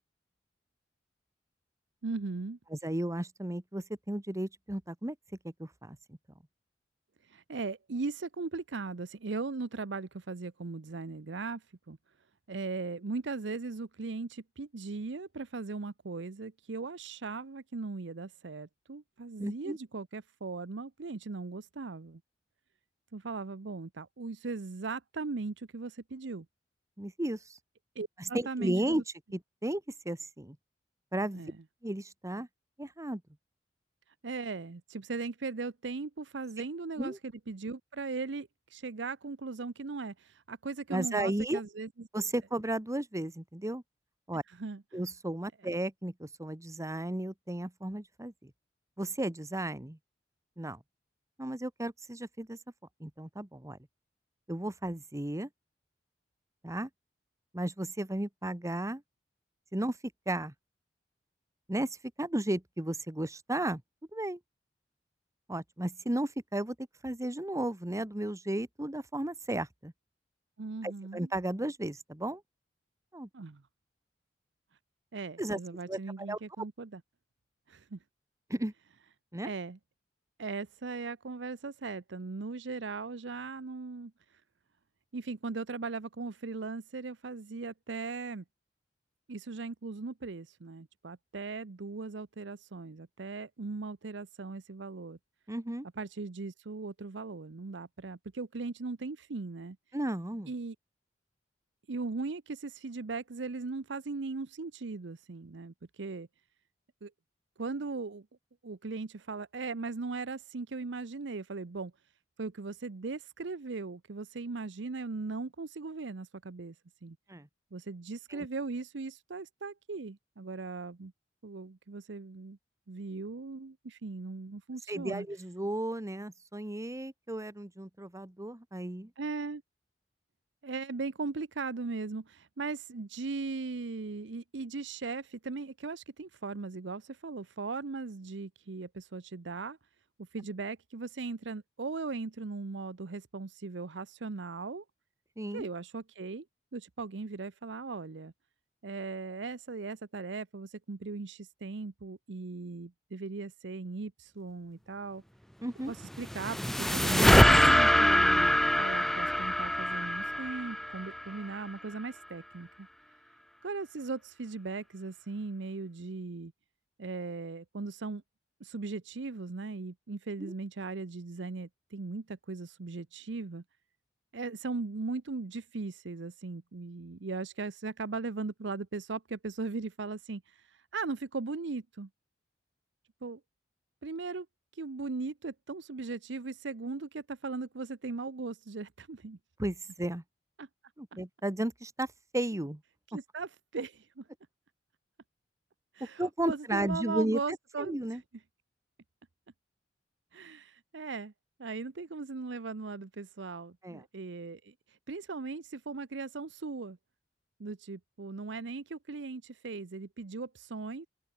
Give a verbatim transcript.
Uhum. Mas aí eu acho também que você tem o direito de perguntar: "Como é que você quer que eu faça então?". É, isso é complicado, assim, eu no trabalho que eu fazia como designer gráfico, eh, muitas vezes o cliente pedia para fazer uma coisa que eu achava que não ia dar certo, fazia Uhum. de qualquer forma, o cliente não gostava. Então eu falava: "Bom, tá, o isso é exatamente o que você pediu, Isso. Mas tem exatamente o que você". cliente que tem que ser assim, para ver É. que ele está errado. É, tipo, você tem que perder o tempo fazendo o Sim, negócio que ele pediu para ele chegar à conclusão que não é. A coisa que eu mas não gosto é que aí às vezes você cobrar duas vezes, entendeu? "Olha, eu sou uma técnica, eu sou uma designer, eu tenho a forma de fazer. Você é designer? Não. Não, mas eu quero que seja feito dessa forma. Então tá bom, olha, eu vou fazer, tá, mas você vai me pagar, se não ficar, né, se ficar do jeito que você gostar, tudo bem, ótimo, mas se não ficar eu vou ter que fazer de novo, né, do meu jeito, da forma certa. Aí você vai me Uhum. pagar duas vezes, tá bom?". Pronto. Ah, é, Simples essa assim, você vai parte ninguém trabalhar o quer dobro, concordar. né. É, essa é a conversa certa. No geral, já não, enfim, quando eu trabalhava como freelancer, eu fazia até isso já é incluso no preço, né, tipo, até duas alterações, até uma alteração esse valor. Uhum. A partir disso, outro valor, não dá para porque o cliente não tem fim, né. Não. E e o ruim é que esses feedbacks eles não fazem nenhum sentido, assim, né, porque quando o o cliente fala: "É, mas não era assim que eu imaginei", eu falei: "Bom, foi o que você descreveu, o que você imagina eu não consigo ver na sua cabeça, assim. É, Você sim. descreveu isso e isso tá está aqui. Agora o que você viu, enfim, não não Você funciona". idealizou, né, sonhei que eu era um dia um trovador, aí É. É bem complicado mesmo. Mas de e e de chefe também, é que eu acho que tem formas, igual você falou, formas de que a pessoa te dá o feedback que você entra, ou eu entro num modo responsível racional, que sim. aí eu acho ok, do tipo alguém virar e falar: "Olha, eh, essa e essa tarefa você cumpriu em X tempo e deveria ser em Y e tal. Uhum. Posso explicar porque que isso leva tempo, eh, posso tentar fazer em menos tempo, combi combinar", uma coisa mais técnica. Agora esses outros feedbacks, assim, meio de, eh, quando são subjetivos, né, e infelizmente a área de design é tem muita coisa subjetiva, eh, são muito difíceis, assim, e e acho que aí você acaba levando para o lado pessoal, porque a pessoa vira e fala assim: "Ah, não ficou bonito". Tipo, primeiro que o bonito é tão subjetivo e segundo que tá falando que você tem mau gosto diretamente. Pois é. Não, ele está dizendo que está feio. Que está feio. Porque o Você tem contrário maior de mau bonito é gosto como feio, né. é, aí não tem como você não levar no lado pessoal. É. Eh, principalmente se for uma criação sua, do tipo, não é nem que o cliente fez, ele pediu opções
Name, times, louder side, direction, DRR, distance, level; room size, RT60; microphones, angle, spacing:
voice 1, 2.0-2.6 7.3-11.6 11.9-12.0 12.5-22.2 23.1-26.5 28.0-29.0 31.3-31.6 34.2-42.1 44.6-44.8 70.6-71.3 73.3-73.6 75.1-77.0 77.7-78.0 79.4-79.8 80.4-84.1 85.1-88.4 89.3-95.2 96.0-99.8 100.5-100.8 101.9-106.3 107.0-107.1 107.6-108.3 108.6-111.9 112.4-116.7 117.0-117.2 117.7-121.1 121.4-122.6 122.9-125.3 129.2-129.6 130.6-139.8 140.3-144.8 145.5-146.4 146.7-148.3 148.8-155.2 155.9-158.5 158.8-162.9 163.6-166.5 167.0-168.2 168.6-173.6 174.3-182.1 183.2-183.4 184.0-184.5 184.7-189.4 190.6-190.7 193.1-194.3 195.9-197.9 200.3-201.3 201.6-207.0 207.6-211.1, right 4 dB, 75° right, 0.7 m, -38 dB
voice 2, 2.7-5.2 5.6-6.2 19.4-19.8 27.0-27.6 28.2-29.0 29.3-30.6 31.1-31.4 31.8-32.5 32.8-33.2 37.0-37.2 40.9-41.6 42.1-43.8 44.3-44.4 44.9-48.5 49.0-50.0 50.6-50.8 51.4-52.6 53.0-53.8 54.5-55.5 56.6-56.9 57.5-59.0 59.7-60.0 60.3-60.5 61.7-63.8 64.1-64.4 65.5-69.9 70.8-72.4 73.1-73.3 75.4-75.6 75.9-76.4 78.5-78.7 79.3-79.5 95.5-95.9 99.9-100.5 117.3-117.5 118.3-118.5 124.9-129.1 145.4-145.7 155.6-155.9 170.4-170.5 189.6-190.2 191.0-192.1 192.3-192.8 196.2-197.4 197.8-198.2 203.8-204.0, right 1 dB, 15° right, 1.2 m, -34 dB
sound 1, 156.0-161.4, equal, ahead, 0.5 m, -24 dB
open air
head